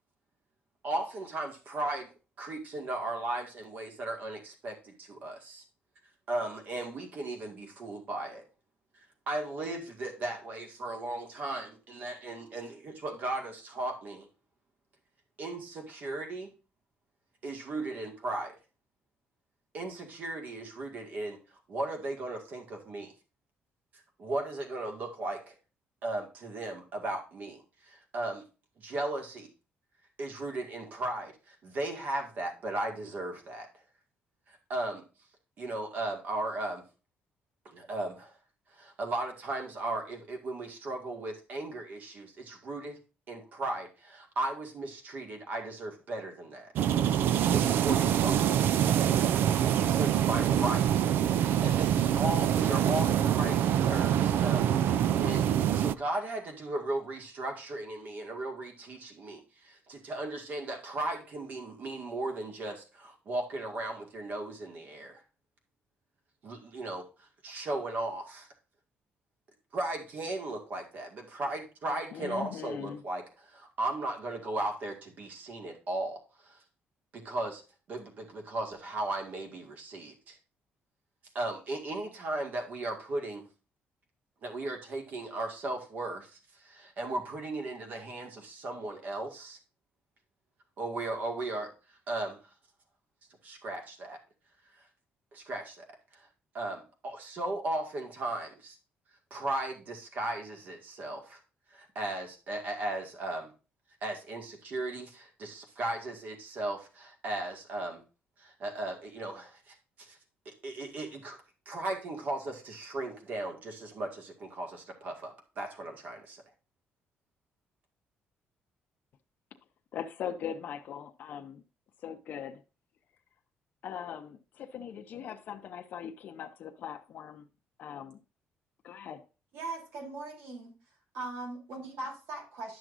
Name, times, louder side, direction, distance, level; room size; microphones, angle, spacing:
voice 1, 0.8-2.1 2.4-5.6 6.3-8.4 9.3-14.3 15.4-16.5 17.4-18.5 19.7-21.4 21.7-23.1 23.9-25.5 26.0-28.4 28.8-29.5 30.2-33.7 34.5-35.0 35.6-36.8 37.7-38.3 38.7-43.0 43.3-46.7 47.4-48.9 49.8-54.7 54.9-65.2 66.4-68.5 69.7-76.6 77.2-77.6 77.9-80.4 81.3-83.5 84.4-89.6 90.8-91.7 92.1-92.4 93.4-94.2 95.3-95.9 96.1-96.3 96.5-98.8 99.3-101.4 101.7-103.5 104.0-108.0 108.4-110.2 110.5-111.4 111.7-116.4, right 2 dB, 40° right, 1.9 m, -36 dB
Indian Ocean - distant rumble, 46.8-55.9, right 10 dB, 60° right, 0.3 m, -25 dB
voice 2, 72.1-73.0 119.9-121.6 122.0-122.6 123.8-127.4 127.8-128.2 128.8-129.2, left 8 dB, 50° left, 0.7 m, -40 dB
voice 3, 129.5-130.7 131.1-132.8, right 2 dB, 80° right, 3.4 m, -40 dB
11.5 x 6.1 x 2.6 m
cardioid pair, 180°, 4 cm